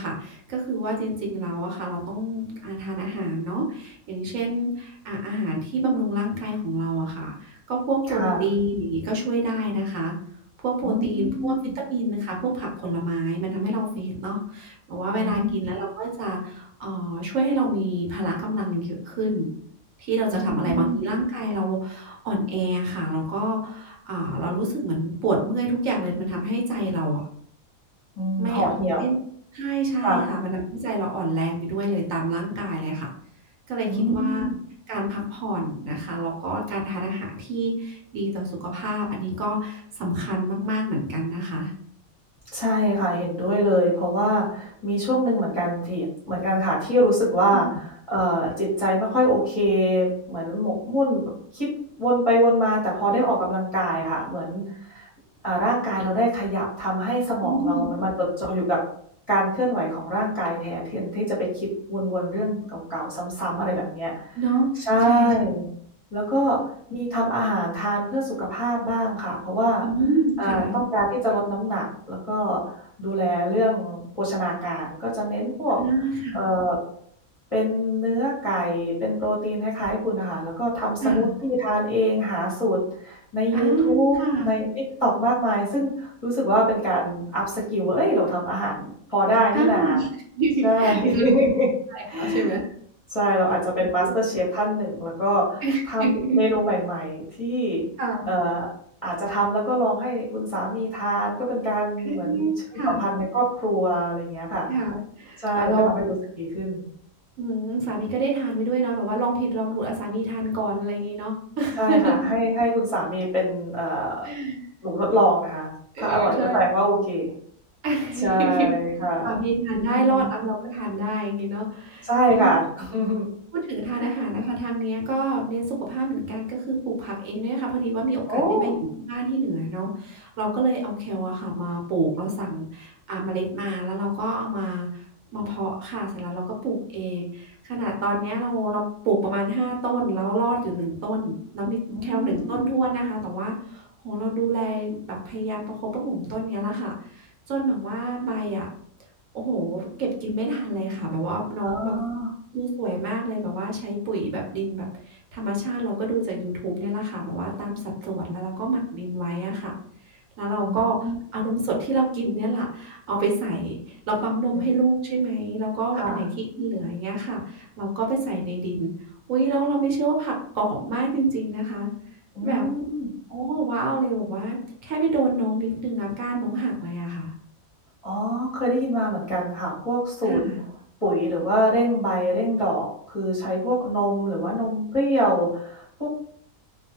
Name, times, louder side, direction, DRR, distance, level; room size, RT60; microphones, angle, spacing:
voice 1, 0.0-10.1 10.6-19.5 20.0-27.3 28.4-28.7 29.0-29.2 29.5-33.1 33.7-34.5 34.9-41.7 47.5-47.6 57.4-57.9 64.4-65.3 69.8-70.8 75.8-76.4 81.0-81.3 83.5-84.5 89.5-90.1 90.4-91.3 91.9-92.6 94.0-94.2 95.6-96.4 98.0-98.3 102.0-103.0 104.7-105.9 107.4-112.2 114.2-114.6 115.9-116.6 117.8-118.7 119.2-122.5 123.7-128.8 129.1-134.9 135.3-148.7 149.3-151.9 152.5-159.7 160.4-168.9 169.3-171.9 172.4-172.7 173.3-177.3 180.3-180.6, right 2 dB, 70° right, -1 dB, 1.0 m, -27 dB
voice 2, 8.1-8.4 10.8-11.7 15.1-15.6 20.3-21.0 28.2-29.1 30.0-30.3 33.8-34.6 42.5-51.2 51.5-51.7 52.0-55.1 55.4-58.8 59.3-64.4 64.9-65.7 66.1-66.6 66.9-69.9 70.4-75.8 76.3-76.8 77.5-84.6 85.0-90.0 90.6-91.7 92.0-92.6 93.1-97.8 98.3-98.7 99.0-102.5 102.8-104.7 105.4-106.8 111.8-114.2 114.8-115.7 116.0-117.3 118.2-119.4 119.7-120.3 122.0-123.3 123.9-124.1 128.3-128.7 141.9-142.7 151.6-152.3 160.6-161.2 164.5-164.6 165.9-166.2 172.3-173.1 178.0-180.4 181.0-186.1, equal, 30° left, -9 dB, 0.7 m, -24 dB
2.3 x 2.3 x 2.8 m, 0.63 s
omnidirectional pair, 1.5 m